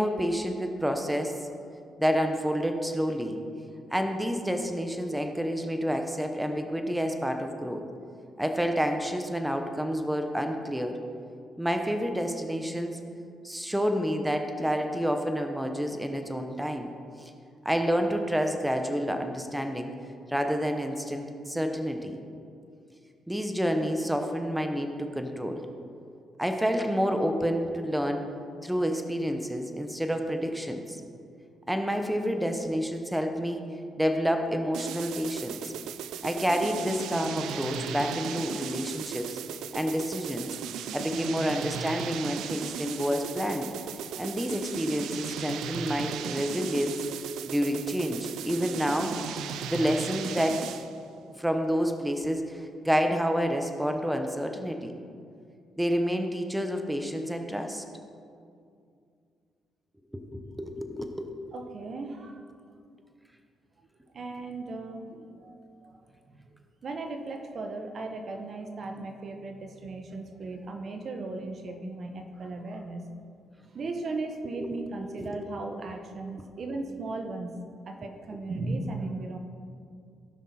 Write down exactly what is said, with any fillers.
more patient with process that unfolded slowly. And these destinations encouraged me to accept ambiguity as part of growth. I felt anxious when outcomes were unclear. My favorite destinations showed me that clarity often emerges in its own time. I learned to trust gradual understanding rather than instant certainty. These journeys softened my need to control. I felt more open to learn through experiences instead of predictions. And my favorite destinations helped me develop emotional patience. I carried this calm approach back into relationships and decisions. I became more understanding when things didn't go as planned. And these experiences strengthened my resilience during change. Even now, the lessons that from those places guide how I respond to uncertainty. They remain teachers of patience and trust. Okay. And um, when I reflect further, I recognize that my favorite destinations played a major role in shaping my ethical awareness. These journeys made me consider how actions, even small ones, affect communities and environment.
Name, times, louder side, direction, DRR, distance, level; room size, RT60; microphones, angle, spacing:
voice 1, 0.0-1.4 2.0-3.4 3.9-7.8 8.4-11.0 11.6-13.0 13.4-16.9 17.2-17.3 17.6-19.9 20.3-22.2 23.3-25.6 26.4-28.3 28.6-31.0 31.7-33.6 34.0-35.7 36.2-39.4 39.7-40.5 40.9-43.7 44.2-47.0 47.5-49.2 49.7-50.6 51.3-55.0 55.8-57.8 60.1-61.3 74.6-74.7 75.2-75.4, equal, 5° right, 5 dB, 0.9 m, -29 dB
sound 1, 34.7-51.0, right 8 dB, 85° right, 0.4 m, -36 dB
voice 2, 61.5-62.5 64.1-66.0 66.3-66.5 66.8-73.1 73.6-77.6 77.9-79.4, right 3 dB, 50° right, 5 dB, 1.0 m, -37 dB
17.5 x 5.9 x 4.3 m, 2.4 s
cardioid pair, 90°, 0 cm